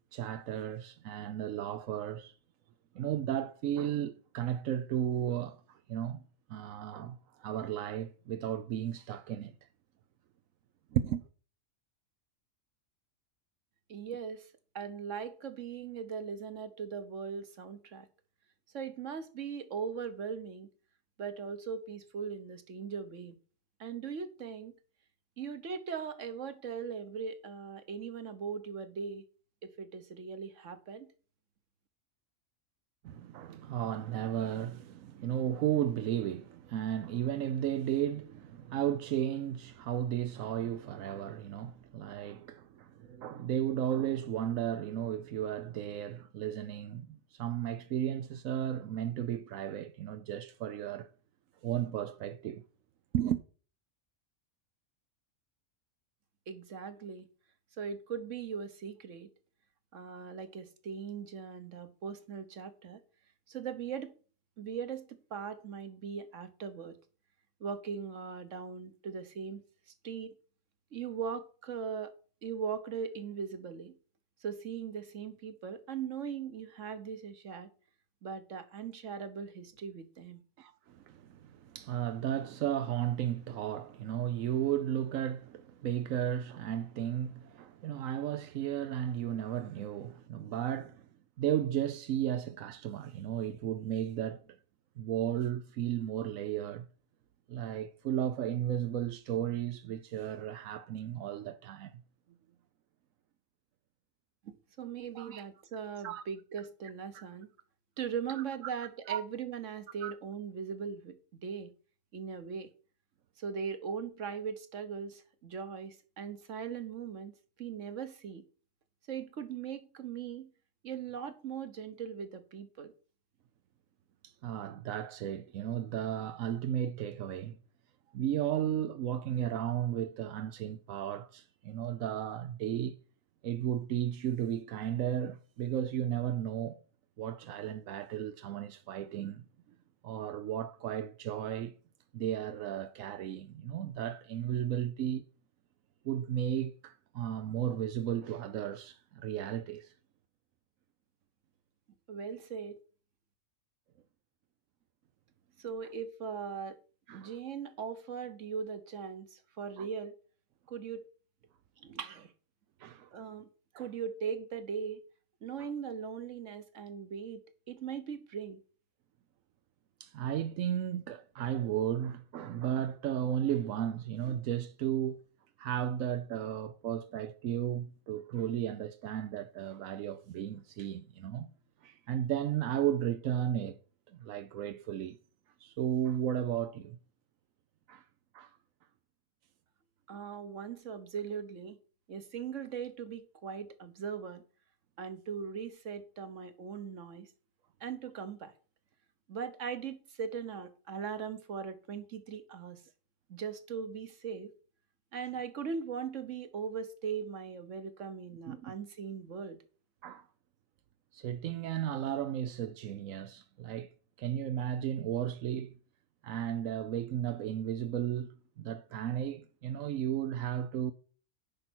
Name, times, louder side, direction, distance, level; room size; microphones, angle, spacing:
voice 1, 0.1-2.3 2.9-6.2 6.5-9.5 10.9-11.3 33.0-51.1 51.6-52.6 53.1-53.4 80.6-91.0 91.4-94.4 95.0-96.9 97.5-102.0 105.1-105.4 106.0-106.2 107.1-107.2 108.3-108.4 109.1-109.2 110.0-110.1 124.2-127.6 128.1-133.0 133.4-136.8 137.2-139.5 140.0-141.8 142.1-145.2 146.0-149.9 157.1-157.3 159.8-159.9 162.8-163.1 163.7-163.9 165.6-165.7 170.0-175.2 175.6-181.5 181.8-183.8 184.1-185.2 185.6-187.0 187.9-188.0 188.3-188.5 208.5-208.7 210.0-210.3 211.1-213.9 214.2-215.7 216.2-220.9, right 11 dB, 90° right, 1.0 m, -34 dB
voice 2, 13.9-14.5 14.7-18.1 18.7-20.7 21.2-23.4 23.8-24.7 25.4-29.2 29.6-31.1 56.5-57.3 57.8-59.3 59.9-63.0 63.5-64.1 64.6-67.0 67.6-69.6 70.0-70.3 70.9-72.1 72.4-73.9 74.4-77.7 78.2-80.4 104.4-107.5 108.0-111.2 111.4-111.7 112.1-112.7 113.4-118.4 119.1-120.5 120.8-122.9 152.1-152.8 155.6-156.8 157.1-160.1 160.7-161.1 161.8-162.3 163.1-163.5 163.8-165.0 165.4-168.6 190.1-191.8 192.1-194.4 195.0-197.3 197.8-198.5 199.3-202.8 203.3-204.5 205.1-209.6, right 6 dB, 70° right, 1.5 m, -39 dB
10.5 x 5.5 x 6.1 m
omnidirectional pair, 1.4 m